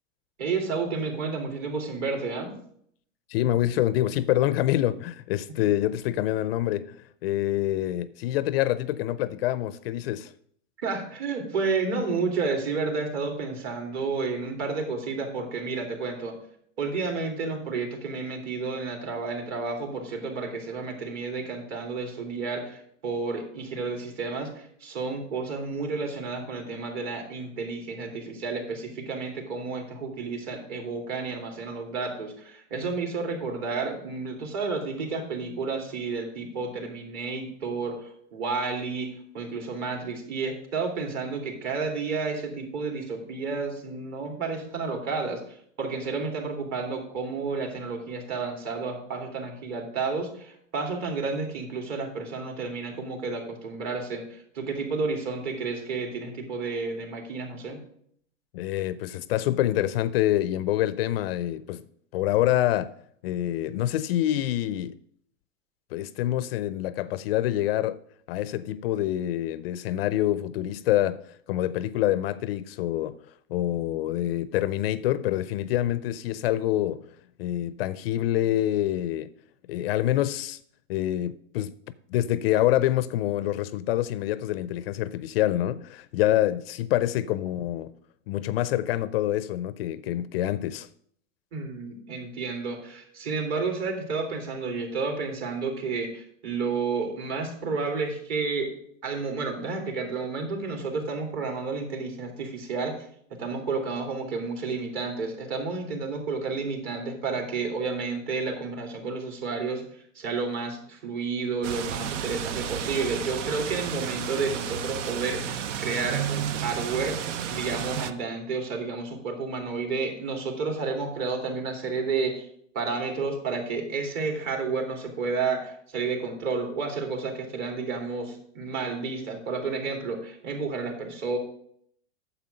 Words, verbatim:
Hey, Saúl, ¿qué me cuentas? Mucho tiempo sin verte, ¿ah? Sí, Mauricio contigo. Sí, perdón, Camilo. Este, ya te estoy cambiando el nombre. Eh, sí, ya tenía ratito que no platicábamos. ¿Qué dices? Pues no mucho, a decir verdad, he estado pensando en un par de cositas porque mira, te cuento, últimamente en los proyectos que me he metido en, la traba- en el trabajo, por cierto, para que sepas, me terminé decantando de estudiar por ingeniero de sistemas, son cosas muy relacionadas con el tema de la inteligencia artificial, específicamente cómo estas utilizan, evocan y almacenan los datos. Eso me hizo recordar, mm, tú sabes, las típicas películas, sí, del tipo Terminator, Wall-E o incluso Matrix. Y he estado pensando que cada día ese tipo de distopías no me parecen tan alocadas, porque en serio me está preocupando cómo la tecnología está avanzando a pasos tan agigantados, pasos tan grandes que incluso las personas no terminan como que de acostumbrarse. ¿Tú qué tipo de horizonte crees que tiene este tipo de, de máquinas? No sé. Eh, pues está súper interesante y en boga el tema. Eh, pues por ahora, eh, no sé si estemos en la capacidad de llegar a ese tipo de, de escenario futurista como de película de Matrix o, o de Terminator, pero definitivamente sí es algo eh, tangible, eh, al menos eh, pues, desde que ahora vemos como los resultados inmediatos de la inteligencia artificial, ¿no? Ya sí parece como mucho más cercano todo eso, ¿no? que, que que antes. Mm, entiendo. Sin embargo, ¿sabes qué estaba pensando? Yo estaba pensando que lo más probable es que, al, mo- bueno, déjame explicarte, al momento que nosotros estamos programando la inteligencia artificial, estamos colocando como que muchos limitantes. Estamos intentando colocar limitantes para que, obviamente, la conversación con los usuarios sea lo más fluido, lo más interesante posible. Yo creo que en el momento de nosotros poder crear un hardware, digamos, andante, o sea, digamos, un cuerpo humanoide, nosotros haremos creado también una serie de parámetros para que ese hardware no se pueda salir de control o hacer cosas que estarían, digamos, mal vistas. Por ejemplo, un ejemplo, empujar a las personas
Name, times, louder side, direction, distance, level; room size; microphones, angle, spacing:
voice 1, 0.4-2.6 10.8-16.3 16.8-45.4 45.8-57.8 91.5-98.7 99.0-103.0 103.3-109.8 110.1-122.5 122.7-131.4, right 4 dB, 40° right, 2.9 m, -31 dB
voice 2, 3.3-6.9 7.2-10.3 58.5-61.8 62.1-62.9 63.2-64.9 65.9-68.0 68.3-73.2 73.5-77.1 77.4-79.3 79.7-80.6 80.9-81.7 82.1-87.9 88.3-90.9, left 13 dB, 50° left, 0.5 m, -26 dB
sound 1, 111.6-118.1, right 9 dB, 65° right, 0.8 m, -32 dB
8.9 x 7.2 x 5.3 m
hypercardioid pair, 115°, 39 cm